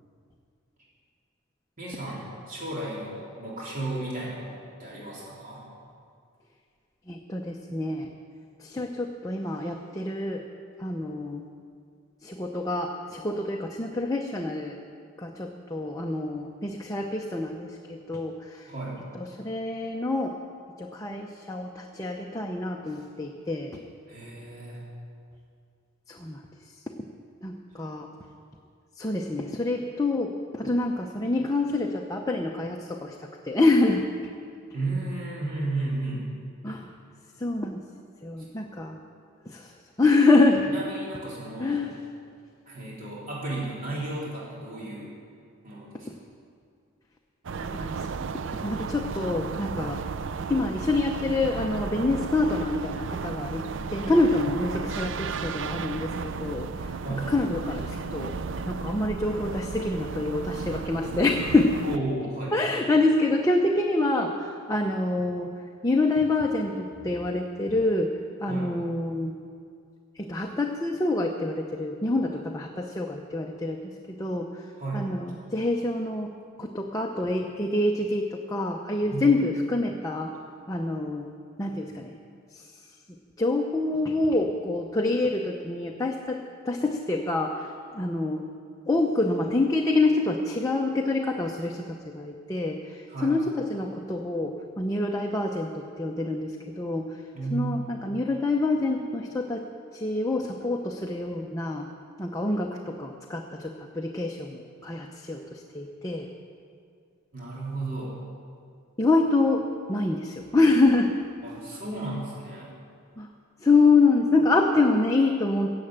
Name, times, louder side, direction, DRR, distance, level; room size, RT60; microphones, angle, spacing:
voice 1, 1.8-5.6 18.7-19.0 24.1-24.8 34.7-36.3 38.4-38.5 40.7-41.8 42.6-45.2 45.6-46.1 57.0-57.3 61.8-62.5 68.5-68.7 74.8-75.1 79.1-79.3 93.1-93.3 97.3-98.0 107.3-108.2 111.4-112.7, right 2 dB, 40° right, -6 dB, 3.4 m, -33 dB
voice 2, 7.1-8.1 8.6-10.4 10.8-11.4 12.2-14.8 15.2-18.7 19.2-20.3 20.8-23.8 26.1-26.4 27.4-28.1 29.0-34.0 36.6-36.9 37.4-37.8 38.2-39.0 39.5-39.7 40.0-40.7 41.6-41.9 47.6-48.3 48.6-50.0 50.5-53.6 53.9-57.0 57.3-58.4 58.7-61.7 62.5-65.5 65.8-68.1 68.4-69.3 70.2-74.5 74.9-76.3 76.6-80.3 80.7-81.3 81.6-82.1 82.5-82.7 83.4-88.4 88.9-97.2 97.5-99.6 99.9-101.9 102.2-106.3 109.0-109.6 109.9-111.1 113.2-113.3 113.6-115.7, left 2 dB, 15° left, 1 dB, 0.7 m, -26 dB
sound 1, 47.4-62.0, right 5 dB, 60° right, 0.5 m, -34 dB
15.5 x 7.7 x 8.6 m, 2.3 s
head